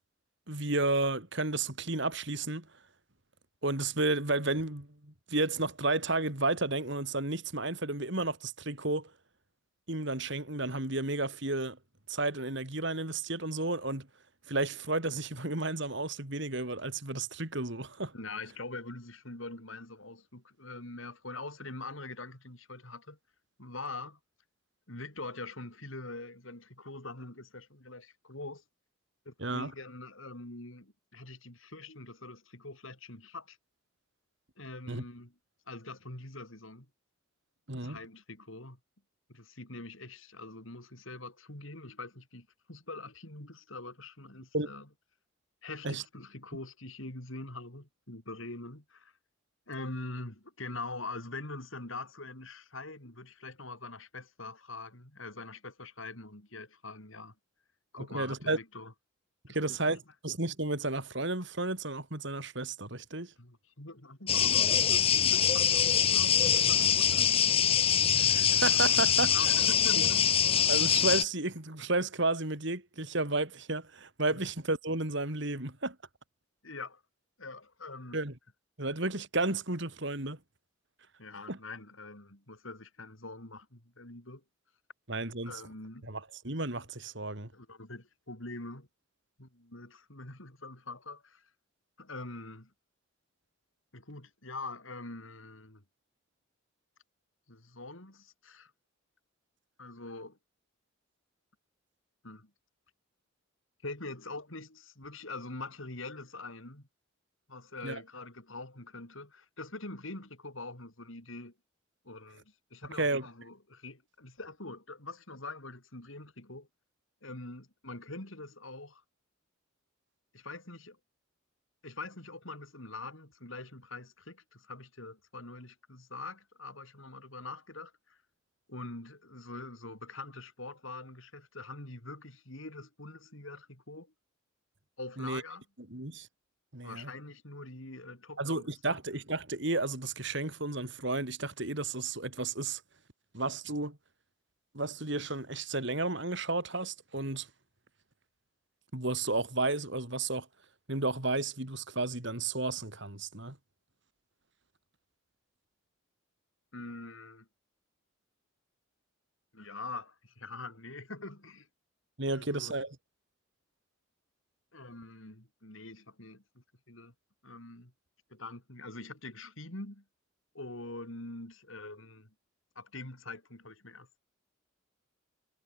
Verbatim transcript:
wir können das so clean abschließen. Und es will, weil wenn wir jetzt noch drei Tage weiterdenken und uns dann nichts mehr einfällt und wir immer noch das Trikot ihm dann schenken, dann haben wir mega viel Zeit und Energie rein investiert und so. Und vielleicht freut er sich über einen gemeinsamen Ausflug weniger über, als über das Trikot so. Na, ich glaube, er würde sich schon über einen gemeinsamen Ausflug äh, mehr freuen. Außerdem ein anderer Gedanke, den ich heute hatte, war, Victor hat ja schon viele, seine Trikotsammlung ist ja schon relativ groß. Deswegen ja. ähm, hatte ich die Befürchtung, dass er das Trikot vielleicht schon hat. Ähm, mhm. Also das von dieser Saison. Das mhm. Heimtrikot. Das sieht nämlich echt, also muss ich selber zugeben, ich weiß nicht, wie fußballaffin du bist, aber das ist schon eines der heftigsten Trikots, die ich je gesehen habe. In Bremen. Ähm, genau, also wenn wir uns dann dazu entscheiden, würde ich vielleicht nochmal seiner Schwester fragen, äh, seiner Schwester schreiben und die halt fragen, ja, guck okay, mal, das heißt, Victor. Okay, das heißt, du bist nicht nur mit seiner Freundin befreundet, sondern auch mit seiner Schwester, richtig? Also du schreibst, die, du schreibst quasi mit jeglicher weiblicher, weiblichen Person in seinem Leben. Ja, ja. Ähm, Schön. Ihr seid wirklich ganz gute Freunde. Ja, nein, ähm, muss er sich keine Sorgen machen, der Liebe. Nein, sonst ähm, er macht's, niemand macht sich Sorgen. Sonst hätte ich Probleme mit, mit, mit seinem Vater. Ähm, gut, ja, ähm, sonst, also, hm, fällt mir jetzt auch nichts wirklich, also Materielles ein, was er ja. gerade gebrauchen könnte. Das mit dem Bremen-Trikot war auch nur so eine Idee. Und ich habe okay, mir auch okay. so, achso, was ich noch sagen wollte zum Bremen-Trikot, ähm, man könnte das auch, ich weiß nicht, ich weiß nicht, ob man das im Laden zum gleichen Preis kriegt. Das habe ich dir zwar neulich gesagt, aber ich habe nochmal drüber nachgedacht. Und so, so bekannte Sportwarengeschäfte, haben die wirklich jedes Bundesliga-Trikot auf Lager? Nee, nicht. Nee. Wahrscheinlich nur die äh, Top. Also ich dachte, ich dachte eh, also das Geschenk für unseren Freund, ich dachte eh, dass das so etwas ist, was du, was du dir schon echt seit längerem angeschaut hast und wo du auch weißt, also was du auch, indem du auch weißt, wie du es quasi dann sourcen kannst, ne? Mm. Ja, ja, nee. Nee, okay, das heißt. Ähm, nee, ich habe mir jetzt nicht so viele ähm, Gedanken. Also ich habe dir geschrieben und ähm, ab dem Zeitpunkt habe ich mir erst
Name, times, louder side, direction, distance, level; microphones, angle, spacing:
voice 1, 0.5-2.7 3.6-9.1 9.9-11.8 12.1-14.1 14.5-18.1 29.4-29.7 34.9-35.0 37.7-38.0 44.5-44.7 45.8-46.0 58.0-58.6 59.5-63.3 68.2-69.3 70.0-70.1 70.7-76.0 78.1-78.3 78.8-80.4 81.5-81.6 85.1-85.6 86.0-87.5 107.8-108.0 113.0-113.3 135.2-135.4 135.9-136.3 136.7-137.1 138.4-142.8 143.3-144.0 144.7-147.5 148.9-150.5 150.9-153.6 162.2-163.0, right 2 dB, 55° right, 3.6 m, -32 dB
voice 2, 18.1-23.2 23.6-24.2 24.9-28.6 29.2-33.6 34.6-35.3 35.7-36.9 37.8-38.8 39.3-44.8 45.6-49.1 49.7-57.3 57.9-58.9 59.5-59.6 59.8-59.9 63.4-67.3 69.3-70.4 74.3-74.4 76.6-77.0 77.4-78.2 81.2-84.4 85.4-86.1 87.5-88.9 89.4-91.5 92.0-92.7 93.9-95.8 97.5-98.7 99.8-100.4 102.2-102.5 103.8-106.9 107.5-111.5 112.0-116.7 117.2-119.0 120.3-121.0 121.8-128.2 128.7-134.1 135.0-135.6 136.8-139.0 156.7-157.5 159.5-161.7 162.3-162.8 164.7-167.1 167.4-167.9 168.3-170.0 170.5-172.3 172.7-174.1, left 2 dB, 70° left, 5.0 m, -44 dB
sound 1, 64.3-71.3, left 8 dB, 25° left, 0.8 m, -24 dB
head